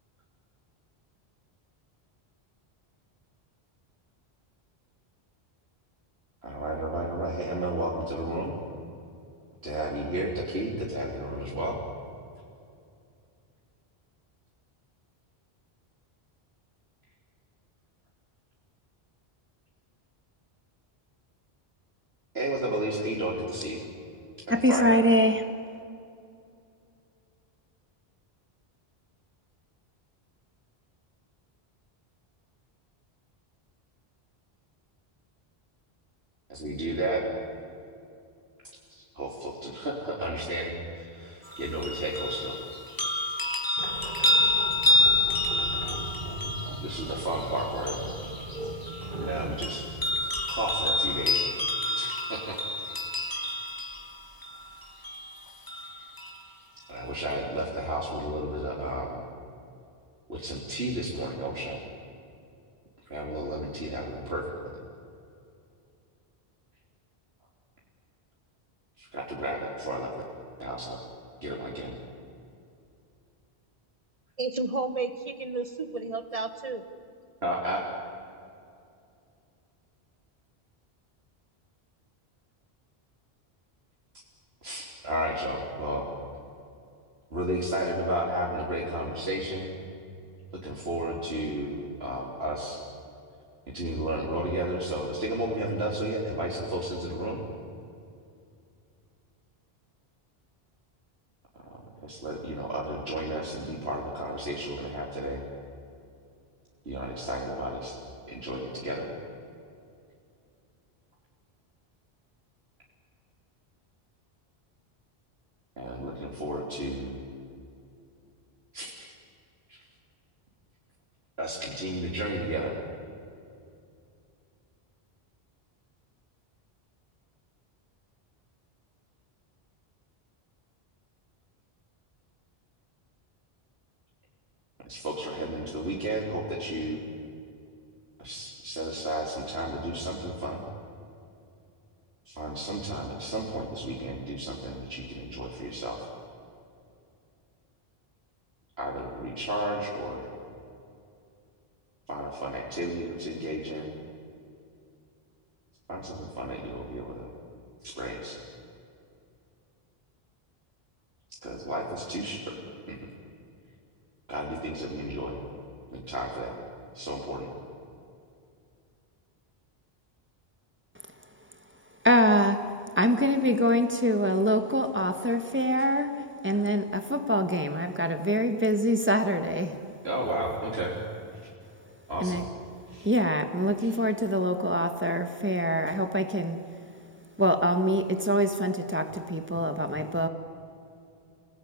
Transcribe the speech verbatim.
Alright, alright, alright. Hey, Emma, welcome to the room. Good to have you here. Taki, good to have you in the room as well. Hey, what's up, Alicia? How you doing? Good to see you. Happy, Happy Friday. Friday. As we do that, hopefully to understand, getting over the tech also. This is the fun part where now I'm just cough for a few days. I wish I had left the house with a little bit of, um, with some tea this morning, don't you? Grab a little lemon tea, that would be perfect. Forgot to grab it before I left the house. I'll get it again. Ate some homemade chicken noodle soup when he helped out too. Uh-huh. All right, y'all. Well, really excited about having a great conversation. Looking forward to um, us continuing to learn and grow together. So let's take a moment, we haven't done so yet, invite some folks into the room. Uh, let's let you know others join us and be part of the conversation we're going to have today. You know, I'm excited about us enjoying it together. And looking forward to us continuing the journey together. As folks are heading into the weekend, hope that you set aside some time to do something fun. Find some time at some point this weekend to do something that you can enjoy for yourself. Either recharge or find a fun activity to engage in. Find something fun that you'll be able to experience. Because life is too short. Gotta do things that we enjoy. Make time for that. It's so important. Uh, I'm going to be going to a local author fair and then a football game. I've got a very busy Saturday. Oh, wow. Okay. Awesome. And I, yeah, I'm looking forward to the local author fair. I hope I can, well, I'll meet, it's always fun to talk to people about my book.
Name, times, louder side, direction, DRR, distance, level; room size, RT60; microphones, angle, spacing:
voice 1, 6.4-8.5 9.6-11.8 22.3-23.8 24.7-24.8 36.5-37.2 38.9-42.6 46.8-48.0 49.2-49.8 50.1-51.5 51.9-52.5 56.9-59.2 60.3-61.8 63.1-64.4 69.0-70.1 70.6-71.0 71.4-72.0 77.4-77.8 84.6-86.1 87.3-89.7 90.6-92.8 93.7-97.4 102.0-105.4 106.9-108.0 108.3-109.1 115.8-117.2 118.7-118.9 119.7-119.8 121.4-122.8 134.8-137.0 138.2-140.6 142.3-146.1 148.8-150.3 152.1-153.9 155.9-157.3 157.8-158.4 161.4-162.4 162.9-163.0 164.3-165.4 165.9-166.6 166.9-167.5 180.0-181.0 182.1-182.4 182.9-183.1 183.8-183.9, right 1 dB, 75° right, -3 dB, 3.7 m, -32 dB
voice 2, 24.5-25.4 172.0-172.6 172.9-179.8 182.2-182.4 183.0-186.6 187.4-190.3, equal, 10° right, 7 dB, 1.7 m, -25 dB
sound 1, 41.4-56.4 57.0-57.1, left 1 dB, 20° left, 3.2 m, -29 dB
sound 2, 43.8-51.2, right 2 dB, 50° right, 2.3 m, -38 dB
voice 3, 74.4-76.8, right 3 dB, 35° right, 10 dB, 1.5 m, -32 dB
29.0 x 19.0 x 9.8 m, 2.5 s
omnidirectional pair, 1.1 m